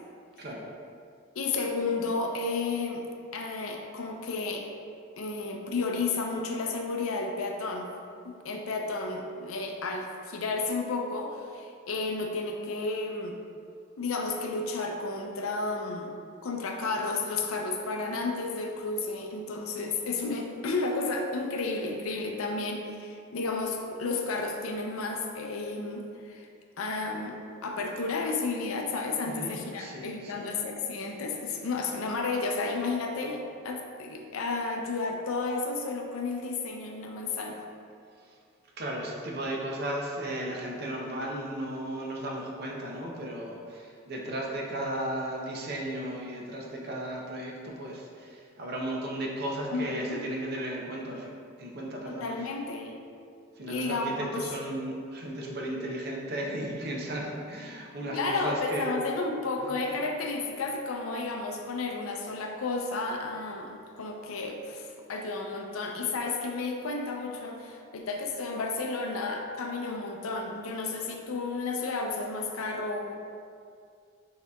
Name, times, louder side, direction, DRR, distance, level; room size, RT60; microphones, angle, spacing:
voice 1, 1.4-3.0 3.3-4.7 5.2-7.9 8.2-13.4 14.0-16.1 16.4-26.5 26.8-37.6 49.7-50.2 52.1-53.0 53.7-54.5 58.1-73.2, left 3 dB, 85° left, 2 dB, 0.5 m, -32 dB
voice 2, 29.2-30.5 38.8-51.3 51.6-52.3 53.6-58.9, right 1 dB, 50° right, -1 dB, 0.6 m, -35 dB
6.4 x 2.8 x 2.3 m, 2.4 s
head